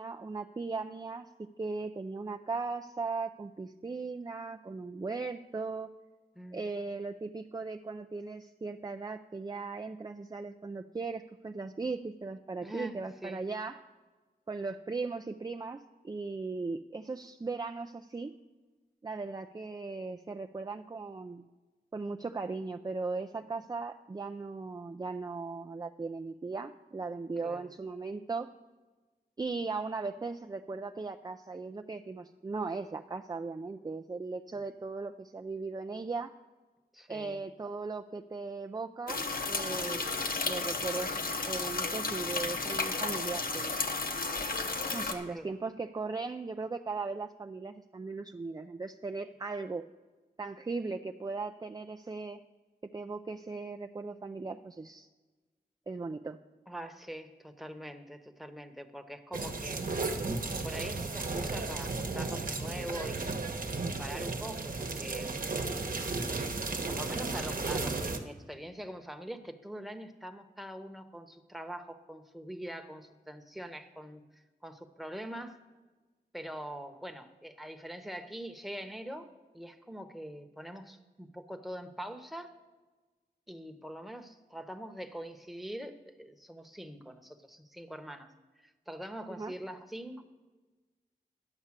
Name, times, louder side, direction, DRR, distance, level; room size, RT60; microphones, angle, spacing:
voice 1, 0.0-5.9 6.5-13.8 14.5-18.3 19.0-21.5 21.9-28.5 29.4-36.3 37.1-40.1 40.5-43.8 44.9-49.8 50.4-52.4 52.8-55.1 55.9-56.4 89.3-89.5, right 4 dB, 25° right, 5 dB, 0.4 m, -38 dB
voice 2, 6.3-6.7 12.6-13.4 27.4-27.7 36.9-37.4 39.9-40.1 45.3-45.5 56.7-59.8 60.6-63.4 63.8-65.3 66.9-75.6 76.3-82.5 83.5-88.3 88.6-90.2, equal, ahead, 6 dB, 1.0 m, -43 dB
sound 1, 39.1-45.1, left 3 dB, 60° left, 1.1 m, -33 dB
sound 2, 59.3-68.2, right 3 dB, 55° right, 1.1 m, -34 dB
11.0 x 5.5 x 7.4 m, 1.3 s
cardioid pair, 60°, 17 cm